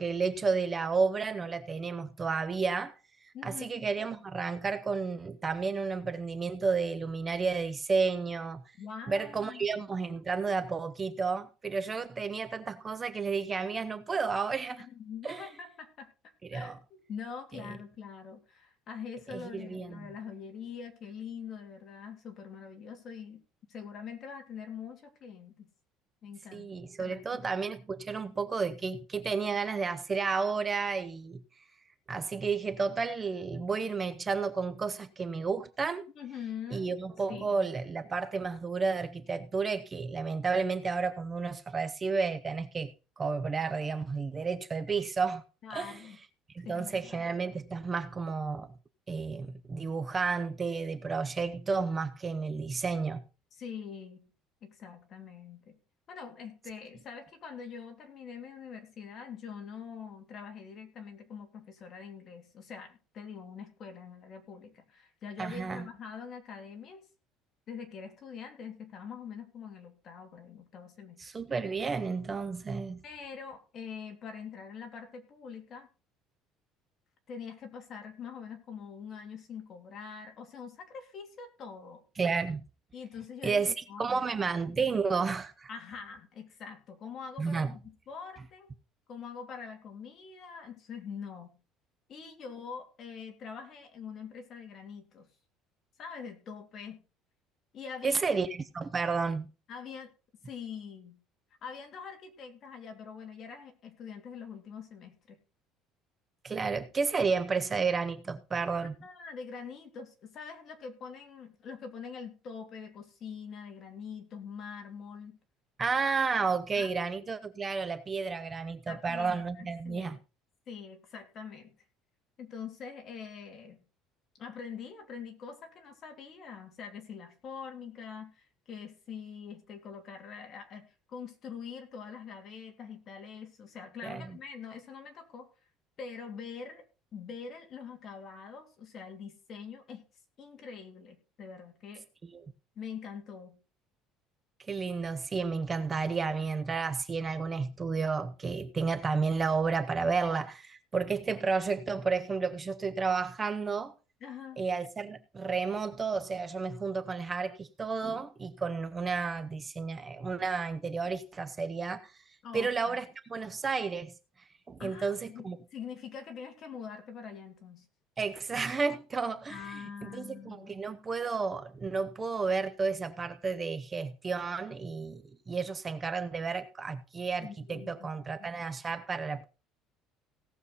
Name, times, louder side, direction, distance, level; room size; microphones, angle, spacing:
voice 1, 0.0-2.9 3.4-8.6 9.1-14.9 15.2-15.5 16.4-16.8 17.5-17.6 19.3-20.1 26.5-31.4 32.1-36.1 36.7-45.4 45.7-46.0 46.5-48.7 49.1-53.2 65.4-65.9 71.2-73.0 82.2-82.6 83.4-85.7 87.4-87.7 98.0-99.5 106.4-108.9 115.8-120.2 134.0-134.4 142.2-142.4 144.7-153.9 154.6-162.2 162.5-164.1 164.7-165.6 168.2-179.5, right 4 dB, 20° right, 0.7 m, -32 dB
voice 2, 3.3-3.8 8.8-9.9 14.8-23.4 23.7-25.7 26.2-27.5 36.1-36.8 37.3-37.7 45.6-46.2 46.6-47.2 53.5-54.3 54.6-55.8 56.1-67.0 67.7-71.2 73.0-75.9 77.3-82.1 82.9-84.4 85.7-88.7 89.1-91.6 92.1-95.3 96.0-97.0 97.7-98.3 99.7-100.1 100.4-101.2 101.6-105.4 109.0-115.4 116.7-116.9 118.9-120.2 120.7-121.7 122.4-123.8 124.4-135.5 136.0-136.8 137.1-140.0 140.4-142.1 142.8-143.6 154.2-154.6 162.4-163.0 164.8-165.4 165.7-167.9 169.5-170.8 177.4-178.1 178.4-178.5, left 6 dB, 40° left, 2.9 m, -44 dB
17.5 x 7.2 x 4.2 m
cardioid pair, 140°, 0 cm